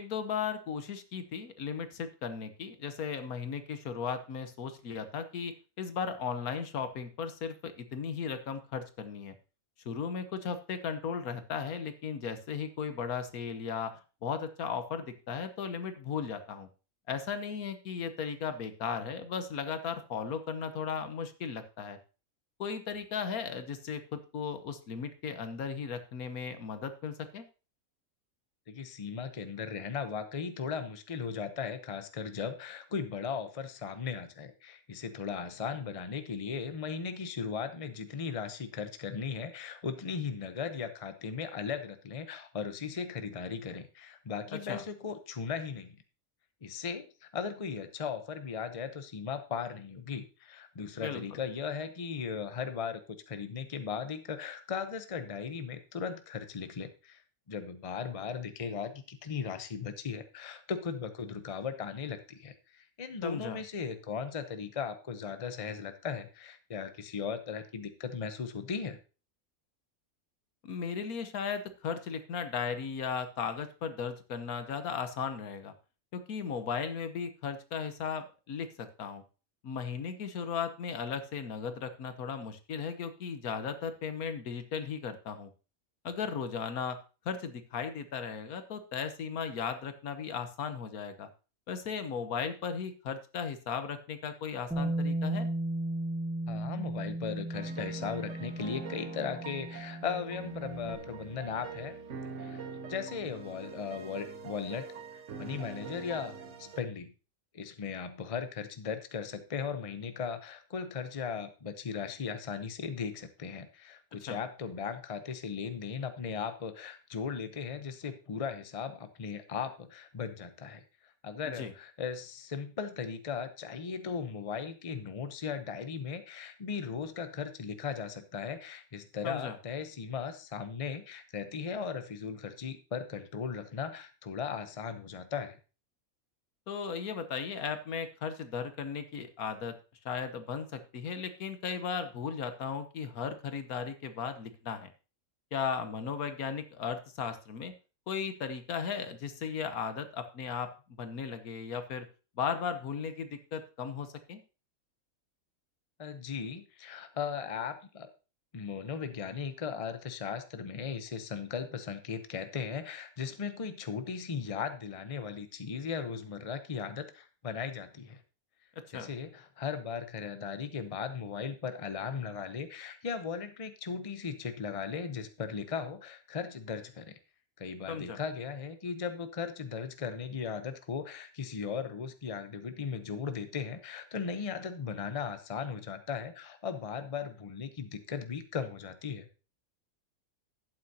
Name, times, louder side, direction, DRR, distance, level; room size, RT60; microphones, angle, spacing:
voice 1, 0.0-9.3 9.8-16.7 17.1-22.0 22.6-27.4 44.5-44.8 51.0-51.2 63.2-63.6 70.7-75.7 76.1-79.2 79.6-85.5 86.0-87.0 87.2-91.3 91.7-95.5 114.3-114.4 121.6-121.7 129.2-129.6 136.7-139.7 140.0-144.9 145.5-147.7 148.1-150.7 151.0-152.0 152.4-154.4 168.9-169.1 177.9-178.2, left 6 dB, 85° left, 9 dB, 1.5 m, -36 dB
voice 2, 28.7-46.0 46.6-57.2 57.5-69.0 96.5-101.9 102.4-102.6 102.9-104.9 105.1-106.3 106.6-107.1 107.5-135.6 156.0-158.1 158.5-168.2 168.9-177.1 177.6-189.3, left 6 dB, 30° left, 9 dB, 0.7 m, -37 dB
Bass guitar, 94.7-101.0, right 1 dB, 5° right, 0.8 m, -35 dB
sound 1, 97.5-106.8, right 5 dB, 55° right, 1.3 m, -44 dB
11.5 x 8.7 x 2.8 m, 0.33 s
omnidirectional pair, 1.5 m